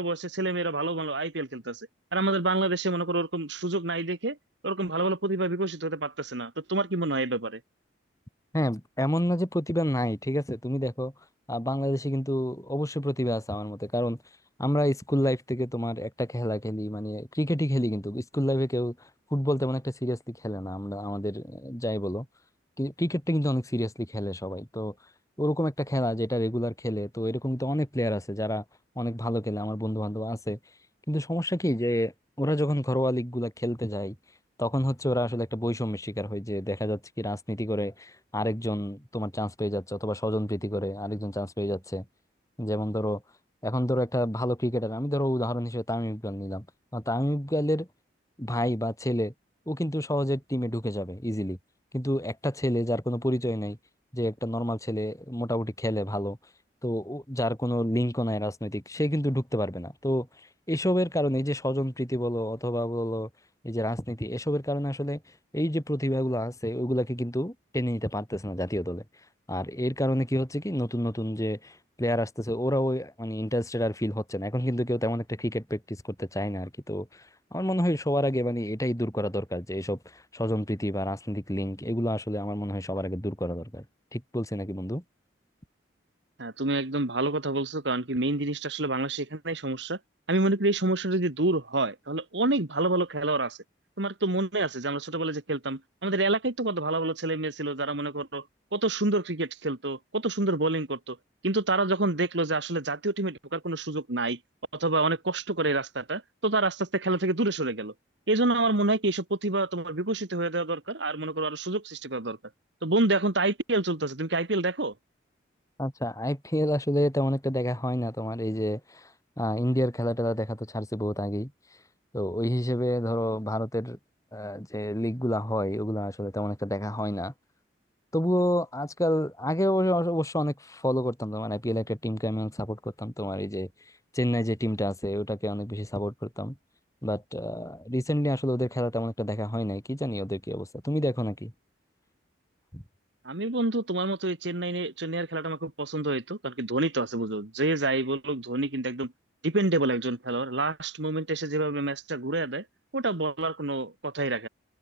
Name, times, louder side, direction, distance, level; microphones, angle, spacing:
voice 1, 0.0-4.4 4.6-7.6 86.4-90.0 90.3-93.6 94.0-98.4 98.7-101.2 101.4-104.4 104.7-107.9 108.3-112.4 112.8-114.9 143.2-149.1 149.4-152.6 152.9-154.5, right 2 dB, 70° right, 2.1 m, -28 dB
voice 2, 8.5-11.1 11.5-14.2 14.6-18.9 19.3-22.2 22.8-24.9 25.4-28.6 28.9-30.6 31.1-34.1 34.6-42.0 42.6-43.2 43.6-46.6 46.9-47.9 48.4-49.3 49.7-51.6 51.9-53.8 54.1-56.4 56.8-60.3 60.7-63.3 63.6-65.2 65.5-69.0 69.5-77.2 77.5-83.8 84.1-85.0 115.8-119.1 119.4-121.5 122.1-124.0 124.3-127.3 128.1-133.7 134.1-136.5 137.0-141.5 142.7-142.8, equal, 15° left, 5.1 m, -29 dB
head